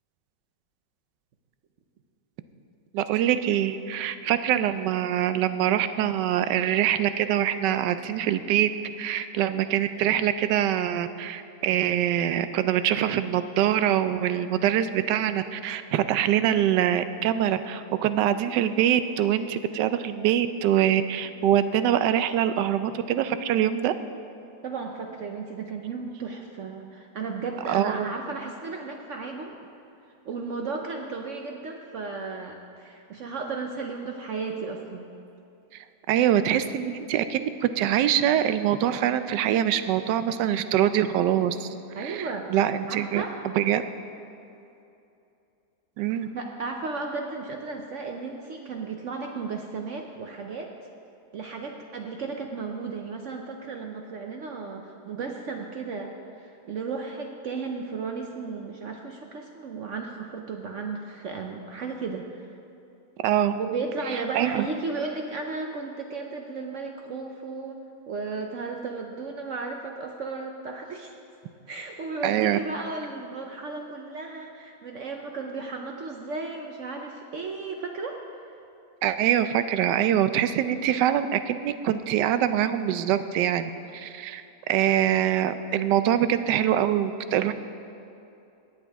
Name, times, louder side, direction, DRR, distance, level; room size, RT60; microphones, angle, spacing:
voice 1, 2.9-8.7 9.0-23.9 27.7-28.1 36.1-41.7 42.0-43.2 43.6-43.8 46.0-46.3 63.2-63.5 64.3-64.7 72.2-72.6 79.0-87.5, right 10 dB, 85° right, 11 dB, 1.2 m, -24 dB
voice 2, 24.6-29.6 30.3-35.1 42.0-42.5 42.9-43.3 46.1-50.7 51.3-62.5 63.5-67.8 68.1-71.1 71.7-78.5, right 4 dB, 60° right, 2 dB, 0.8 m, -34 dB
18.0 x 8.3 x 3.5 m, 2.7 s
omnidirectional pair, 1.8 m